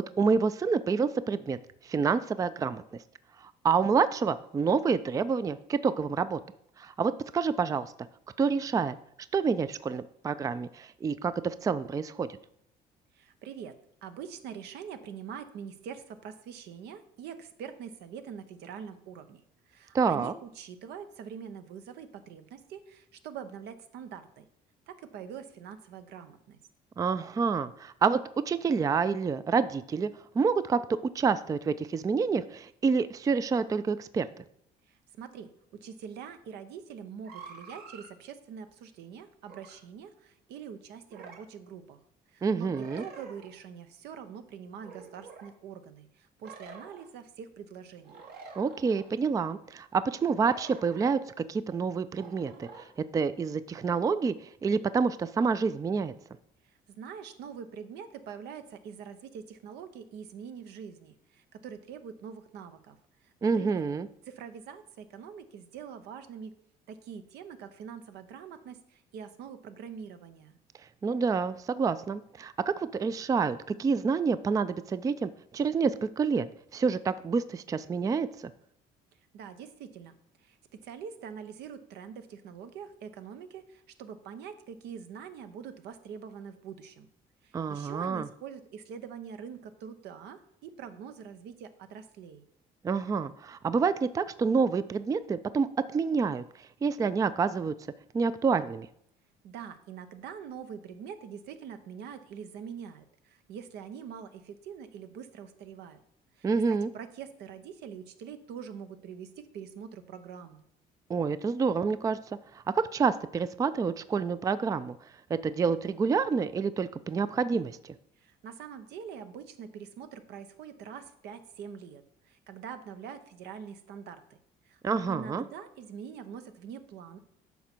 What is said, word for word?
У моего сына появился предмет — финансовая грамотность, а у младшего новые требования к итоговым работам. А вот подскажи, пожалуйста, кто решает, что менять в школьной программе и как это в целом происходит? Привет! Обычно решение принимает Министерство просвещения и экспертные советы на федеральном уровне. Они Так, учитывают современные вызовы и потребности, чтобы обновлять стандарты. Так и появилась финансовая грамотность. ага. А вот учителя или родители могут как-то участвовать в этих изменениях или все решают только эксперты? Смотри, учителя и родители могут влиять через общественные обсуждения, обращения или участие в рабочих группах. Но Угу. итоговые решения все равно принимают государственные органы после анализа всех предложений. Окей, поняла. А почему вообще появляются какие-то новые предметы? Это из-за технологий или потому что сама жизнь меняется? Знаешь, новые предметы появляются из-за развития технологий и изменений в жизни, которые требуют новых навыков. Например, Угу. цифровизация экономики сделала важными такие темы, как финансовая грамотность и основы программирования. Ну да, согласна. А как вот решают, какие знания понадобятся детям через несколько лет? Все же так быстро сейчас меняется. Да, действительно, специалисты анализируют тренды в технологиях и экономике, чтобы понять, какие знания будут востребованы в будущем. Еще они Ага, используют исследования рынка труда и прогнозы развития отраслей. ага. А бывает ли так, что новые предметы потом отменяют, если они оказываются неактуальными? Да, иногда новые предметы действительно отменяют или заменяют, если они малоэффективны или быстро устаревают. Кстати, Угу. протесты родителей и учителей тоже могут привести к пересмотру программы. Ой, это здорово, мне кажется. А как часто пересматривают школьную программу? Это делают регулярно или только по необходимости? На самом деле обычно пересмотр происходит раз в пять-семь лет, когда обновляют федеральные стандарты. Но Ага. иногда изменения вносят вне план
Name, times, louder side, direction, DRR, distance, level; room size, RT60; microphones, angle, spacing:
voice 1, 0.0-2.8 3.4-6.4 6.8-7.9 8.4-9.0 9.3-12.3 19.9-20.3 27.0-30.1 30.3-30.8 31.1-34.4 42.4-43.0 48.6-52.7 53.0-56.1 63.4-64.1 71.0-76.5 76.7-78.3 87.5-88.3 92.8-96.4 96.8-97.7 98.1-98.9 106.4-106.9 111.1-112.2 112.5-115.0 115.3-117.9 124.8-125.4, right 5 dB, 20° right, 14 dB, 0.3 m, -28 dB
voice 2, 13.1-13.7 14.0-19.4 19.7-24.4 24.9-26.6 34.9-35.5 35.8-42.0 42.3-48.2 56.9-63.0 63.2-63.8 64.3-66.5 66.9-70.6 79.3-80.2 80.4-80.6 80.8-87.1 87.4-92.4 99.4-106.0 106.4-110.6 118.2-124.2 124.6-127.2, right 7 dB, 80° right, 9 dB, 0.8 m, -44 dB
sound 1, 37.2-38.1 39.5-39.8 41.1-41.4 42.7-43.5 44.8-45.5 46.4-47.1 48.1-49.1 50.2-51.1 52.2-52.8, right 5 dB, 65° right, 1.5 m, -48 dB
9.3 x 5.9 x 4.4 m, 0.71 s
cardioid pair, 110°, 17 cm